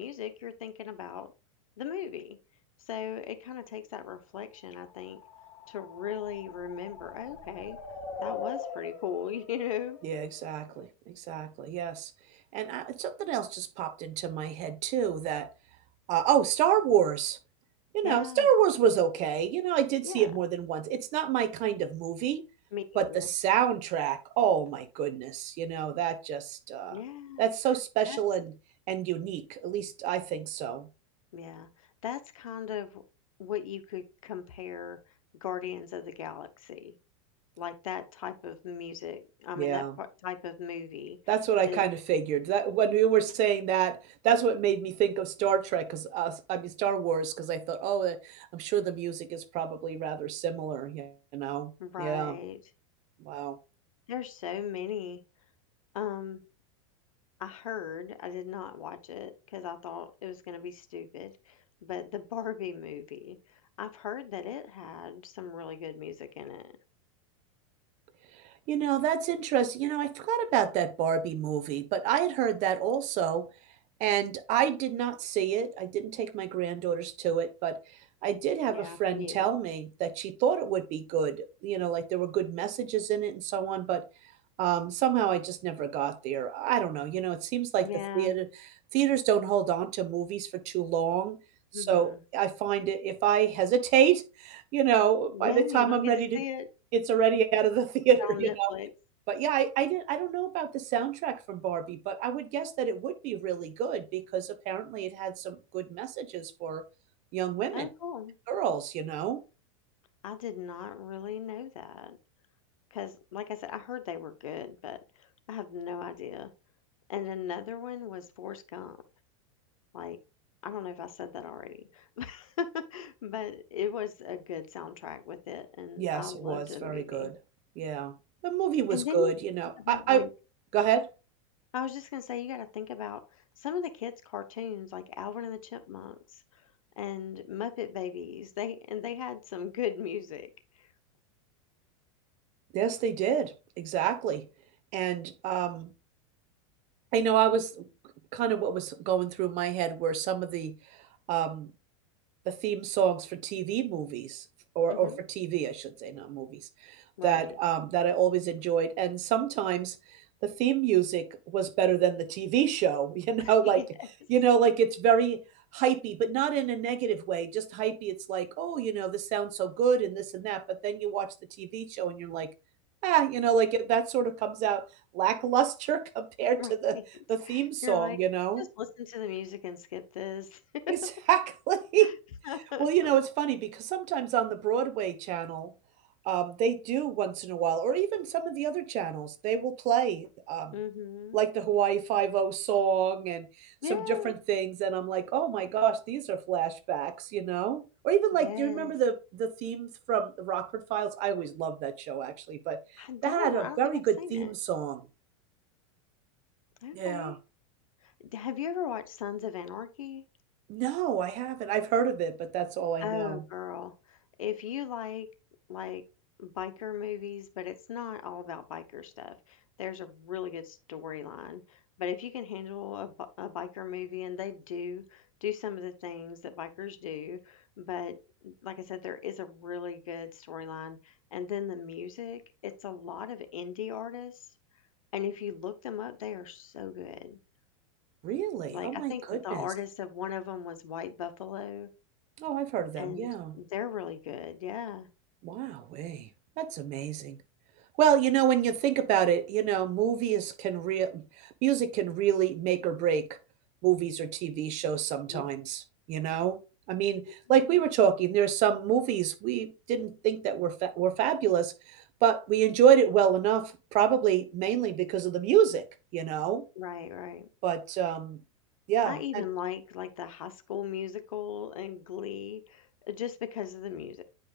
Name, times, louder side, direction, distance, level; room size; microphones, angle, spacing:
voice 1, 0.0-1.3 1.8-2.4 2.9-5.2 5.7-7.8 8.2-10.0 18.0-18.5 20.0-20.3 22.7-23.3 26.9-27.5 28.1-28.2 31.3-33.0 33.4-35.0 35.4-37.0 37.6-41.2 41.6-41.8 51.8-52.6 54.1-55.2 55.9-56.4 57.4-66.7 78.7-79.5 87.8-88.3 91.7-92.2 95.3-96.7 98.2-98.9 107.7-108.3 110.2-112.2 112.9-116.5 117.1-119.0 119.9-120.2 120.6-127.3 128.9-129.3 129.8-130.3 131.7-136.6 137.0-140.5 140.8-140.9 154.9-155.2 157.2-157.5 163.6-164.1 176.6-177.0 177.4-178.2 178.6-180.9 182.0-182.2 182.4-183.1 190.7-191.4 193.8-194.3 198.3-198.9 203.0-204.5 206.8-207.4 208.0-210.2 213.0-215.3 215.7-216.0 216.4-228.2 228.4-234.4 235.1-237.4 238.7-241.9 243.0-243.3 243.5-245.1 255.3-255.4 257.5-257.8 266.8-267.5 269.0-274.2, left 9 dB, 85° left, 1.1 m, -37 dB
sound 1, 5.1-10.9, left 6 dB, 45° left, 1.6 m, -42 dB
voice 2, 10.0-12.1 12.5-15.5 16.1-17.4 17.9-22.5 22.9-27.0 27.4-28.5 28.9-30.9 39.6-39.9 41.3-51.7 52.0-52.4 53.2-53.6 68.7-73.5 74.0-77.8 78.2-84.1 84.6-87.9 88.1-88.5 88.9-91.4 91.7-96.4 96.9-98.7 99.3-106.8 107.3-107.9 108.5-109.4 126.0-127.4 127.8-128.1 128.4-130.3 130.7-131.1 142.7-144.5 144.9-145.9 147.1-147.9 148.3-150.8 151.3-151.7 152.5-154.4 154.7-157.0 157.2-160.0 160.4-163.8 164.3-165.4 165.7-172.5 173.0-174.9 175.1-176.9 177.3-178.6 180.9-181.0 181.3-182.1 182.8-185.7 186.2-190.8 191.3-205.1 206.9-207.4 210.7-213.4 238.2-239.6 242.4-243.5 245.4-246.3 246.6-247.4 248.0-253.3 253.8-255.8 256.1-256.6 256.9-265.9 266.1-266.6 267.6-268.4 268.9-269.4, right 9 dB, 45° right, 1.0 m, -28 dB
9.7 x 5.2 x 2.4 m
supercardioid pair, 125°, 17 cm